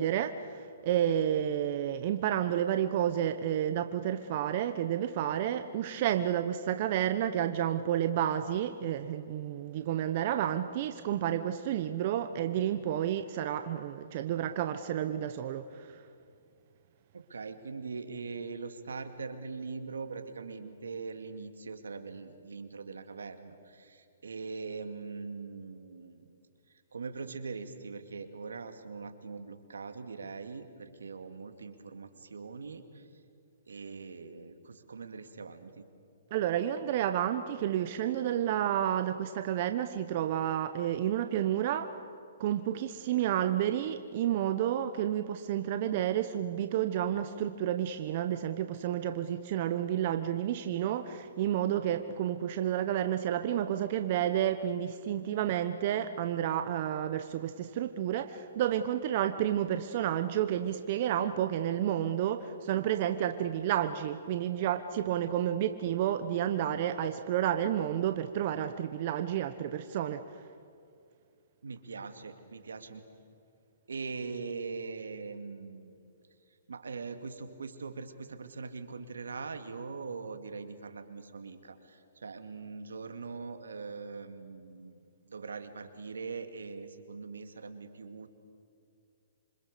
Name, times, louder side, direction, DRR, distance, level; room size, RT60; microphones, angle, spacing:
voice 1, 0.0-16.0 36.3-41.9 42.4-70.2, right 10 dB, 45° right, 9 dB, 1.0 m, -30 dB
voice 2, 17.1-26.3 26.9-33.0 33.7-35.9 71.6-73.0 73.9-76.1 76.7-85.0 85.3-88.3, right 4 dB, 85° right, 8 dB, 2.3 m, -42 dB
27.0 x 25.5 x 6.9 m, 2.5 s
hypercardioid pair, 135°, 0 cm